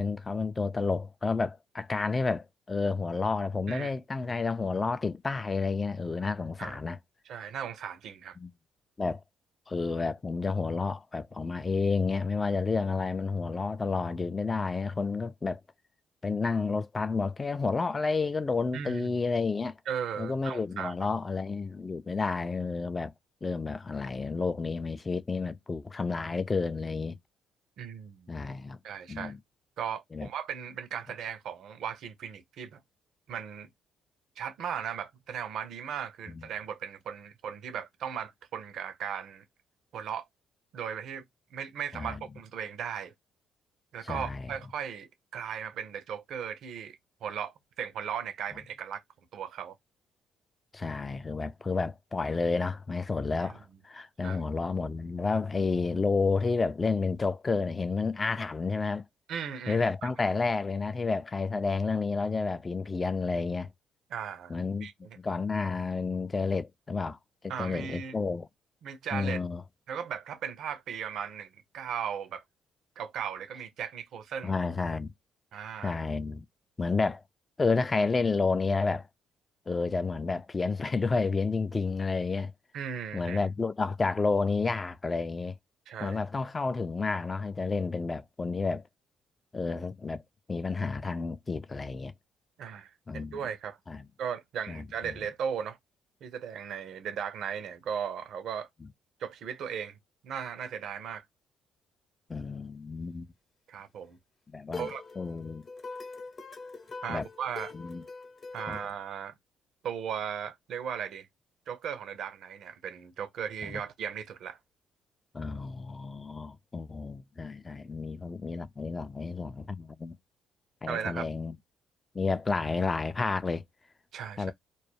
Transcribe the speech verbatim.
เป็นเขาเป็นตัวตลก แล้วแบบอาการที่แบบ เออ หัวเราะอะ ผมไม่ได้ตั้งใจจะหัวเราะติดป้าย อะไรเงี้ย เออ น่าสงสารนะ ใช่ น่าสงสารจริงครับ อืม แบบ เออ แบบผมจะหัวเราะแบบออกมาเอง เงี้ย ไม่ว่าจะเรื่องอะไรมันหัวเราะตลอด หยุดไม่ได้ เงี้ย คนก็แบบไปนั่งรถบัสบอก "แกหัวเราะอะไร?" ก็โดนตี อืม อะไรอย่างเงี้ย เออ มันก็ไมน่่าหยุดหัวสงสาร เราะ อะไรเงี้ย หยุดไม่ได้ เออ แบบเริ่มแบบอะไร โลกนี้ทำไมชีวิตนี้มันถูกทำร้ายเหลือเกิน อะไรงี้ อืม ใช่ครับ ใอืช่ ม ๆ ก็เป็นแบบ ผมว่าเป็น เป็นการแสดงของ Joaquin Phoenix ที่แบบมันชัดมากนะ แบบแสดงออกมาดีมาก คืออืม แสดงบทเป็นคน คนที่แบบต้องมาทนกับอาการหัวเราะ โดยที่ไม่ ไม่ใชสามารถควบคุ่ มตัวเองได้ แล้วใชก็่ ค่อย ๆ กลายมาเป็น The Joker ที่หัวเราะ เสียงหัวเราะเนี่ยกลายเป็นเอกลักษณ์ของตัวเขา ใช่ คือแบบ คือแบบปล่อยเลยเนาะ ไม่สนแล้อืว ม แลใ้ชวหัว่ เราะหมดเลย แล้วไอ้ Role ที่แบบเล่นเป็นโจ๊กเกอร์เนี่ย เห็นมันอาถรรพ์ใช่ไหมครับ? อืม ๆ คือแบบตั้งแต่แรกเลยนะ ที่แบบใครแสดงเรื่องนี้แล้วจะแบบเพี้ยน ๆ อะไรเงี้ย อา เหมือนมี ก่อนหน้าเป็น Jared หรือเปล่า? จะ อา มี Jared Leto มี เออ Jared แล้วก็แบบถ้าเป็นภาคปีประมาณ หนึ่งเก้า แบบเก่า ๆ เลย ก็มี Jack Nicholson ใช่ อา ๆ ใช่ เหมือนแบบ เออ ถ้าใครเล่น Role นี้แล้วแบบ เออ จะเหมือนแบบเพี้ยน ไปด้วย เพี้ยนจริง ๆ อะไรอย่างเงี้ย อืเหมือนแบม ๆ บหลุดออกจาก Role นี้ยาก อะไรอย่างงี้ ใชเหมือนแบบ่ ต้องเข้าถึงมากเนาะ ที่จะเล่นเป็นแบบคนที่แบบ เออ ฮ แบบมีปัญหาทางจิต อะไรอย่างเงี้ย อา เห็นอืม ด้วยครับ ใช่ ก็อย่าใง ช่ Jaredๆ Leto เนาะ ที่แสดงใน The Dark Knight เนี่ย ก็ เขาก็อืม จบชีวิตตัวเอง น่า น่าเสียดายมาก อืม ครับผม แบบวเ่า อาล่ะ เออ อา แบบ ผมว่า อืม อ่า ครับ ตัว เรียกว่าอะไรดี โจ๊กเกอร์ของ The Dark Knight เนี่ย เป็นโจ๊กเกอร์ที่ยอดเยี่ยมที่สุดแล้ว อ๋อ โอ้โฮ ใช่ ๆ มี เขามีหลาย หลาย หลายภาคเนาะ ใครอะไรนะครับ? แสดง มีแบบหลาย หลายภาคเลย ใชถ้า ่ ๆ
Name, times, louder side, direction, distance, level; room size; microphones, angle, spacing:
voice 1, 0.0-7.0 8.4-8.5 9.0-9.2 9.7-15.6 16.2-19.8 20.2-23.1 23.4-27.2 28.3-28.8 29.1-29.4 30.1-30.3 36.3-36.4 41.9-42.2 44.0-44.5 50.7-59.0 59.7-63.7 64.5-64.9 65.2-67.2 67.6-68.5 69.1-69.6 74.4-75.1 75.8-76.5 76.8-77.2 77.6-79.1 79.7-82.5 83.1-85.6 86.0-88.8 89.5-90.2 90.5-92.1 93.1-93.4 93.9-94.1 94.7-95.1 102.3-103.3 104.5-104.9 105.2-105.6 107.1-107.3 107.7-108.0 108.7-108.8 113.7-113.8 115.3-120.2 120.8-121.6 122.1-123.6 124.4-124.5, left 4 dB, 30° left, 0.3 m, -30 dB
voice 2, 7.3-8.4 18.7-19.1 19.9-20.9 27.8-28.3 28.8-29.4 29.8-32.8 33.3-33.7 34.4-39.4 39.9-40.2 40.7-41.2 41.5-43.1 43.9-47.0 47.2-49.0 49.3-49.8 53.4-53.5 54.2-54.4 59.3-60.1 64.1-65.2 67.5-68.2 68.8-69.4 69.9-72.4 73.0-74.5 75.5-76.0 82.7-83.4 85.9-86.2 92.6-93.8 94.2-95.8 96.2-98.7 99.2-100.0 100.2-101.2 103.7-104.2 104.8-105.0 107.0-107.7 108.5-109.3 109.8-111.3 111.7-114.6 120.9-121.3 124.1-124.5, right 8 dB, 65° right, 0.5 m, -37 dB
sound 1, 104.7-108.9, left 4 dB, 45° left, 0.8 m, -43 dB
2.2 x 2.0 x 3.1 m
hypercardioid pair, 55°, 0 cm